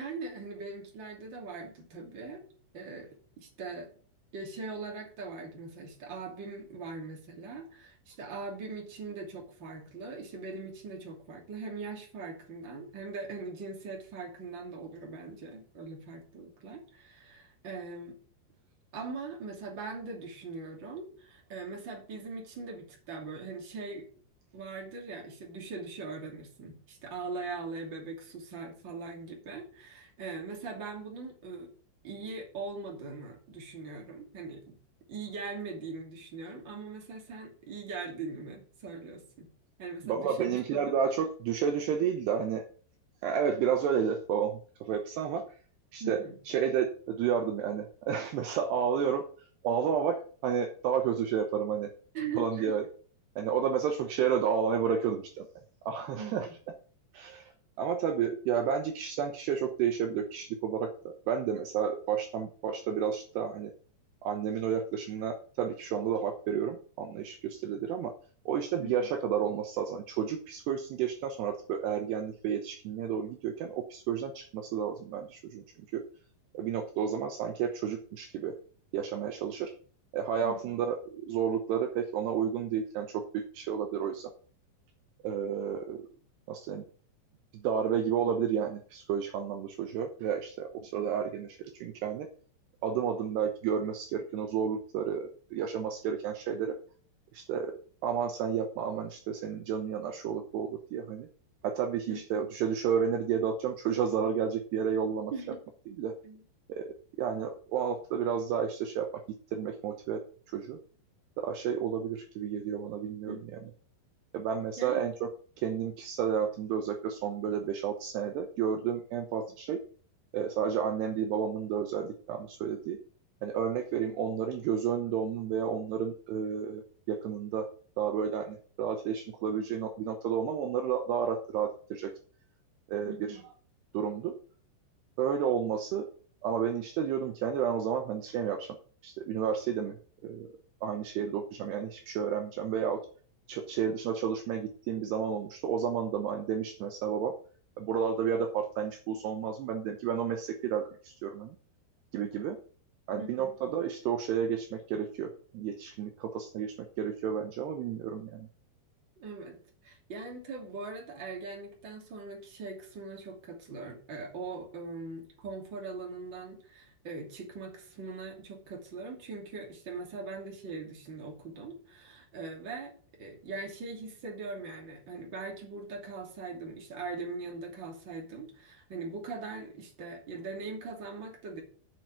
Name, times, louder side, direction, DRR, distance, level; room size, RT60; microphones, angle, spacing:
voice 1, 0.0-2.4 2.7-3.1 3.4-3.9 4.3-18.2 18.9-24.1 24.5-31.7 32.0-34.8 35.1-39.5 39.8-40.9 46.0-46.4 52.1-52.8 56.2-56.5 68.8-69.1 80.4-80.6 91.0-91.1 102.1-102.5 105.3-105.6 106.2-106.4 113.3-113.7 114.8-115.1 133.0-133.4 153.2-153.5 159.2-159.6 159.8-181.6, right 4 dB, 30° right, 0 dB, 2.8 m, -41 dB
voice 2, 40.0-42.6 43.2-45.4 45.9-49.2 49.6-51.9 52.4-52.9 53.4-55.5 55.8-56.5 57.1-57.5 57.8-63.7 64.2-68.1 68.5-76.0 76.5-78.6 78.9-79.7 80.1-84.3 85.2-86.1 86.5-86.8 87.5-92.3 92.8-96.8 97.3-101.3 101.6-105.3 106.0-106.1 106.7-109.2 109.5-110.2 110.5-110.8 111.4-113.4 114.3-115.3 115.6-119.8 120.3-123.0 123.4-127.7 128.0-132.1 132.9-133.1 133.9-134.3 135.2-136.1 136.4-138.8 139.0-140.0 140.2-140.5 140.8-143.1 143.5-147.4 147.8-151.6 152.1-152.6 153.1-158.5, right 8 dB, 75° right, 5 dB, 2.9 m, -31 dB
7.7 x 6.5 x 7.8 m, 0.43 s
omnidirectional pair, 5.2 m